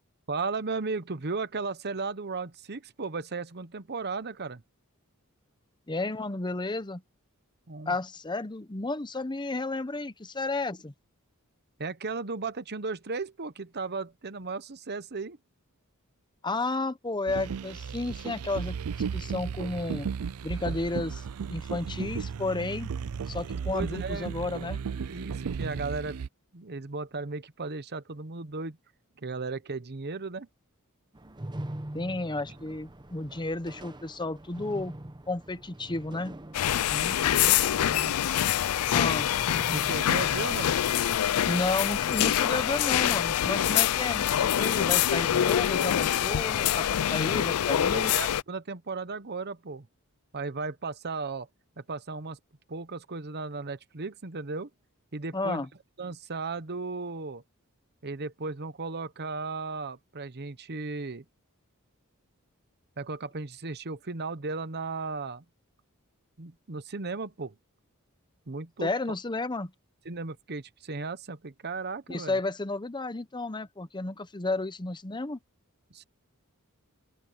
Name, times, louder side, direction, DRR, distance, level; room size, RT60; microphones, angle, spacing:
voice 1, 0.3-4.6 7.7-7.9 11.8-15.4 23.7-24.3 24.9-26.2 26.5-28.8 29.2-30.5 36.9-37.6 39.7-40.7 47.8-49.9 50.3-51.5 51.8-52.4 52.7-54.7 55.1-55.7 56.0-57.4 58.0-61.2 63.0-65.4 66.4-67.5 68.5-68.9 70.0-72.4 75.9-76.0, right 4 dB, 50° right, 1.0 m, -35 dB
voice 2, 5.9-7.0 7.9-10.9 16.4-18.8 19.1-20.1 20.4-21.2 21.5-22.9 23.3-24.8 31.9-34.9 35.3-36.4 38.9-39.3 41.4-48.1 55.3-55.7 68.8-69.7 72.1-75.4, left 2 dB, 20° left, 0.8 m, -32 dB
sound 1, 17.3-26.3, right 6 dB, 90° right, 0.5 m, -35 dB
sound 2, 31.1-42.0, right 1 dB, 20° right, 1.0 m, -44 dB
sound 3, 36.5-48.4, left 10 dB, 85° left, 0.4 m, -25 dB
open air
head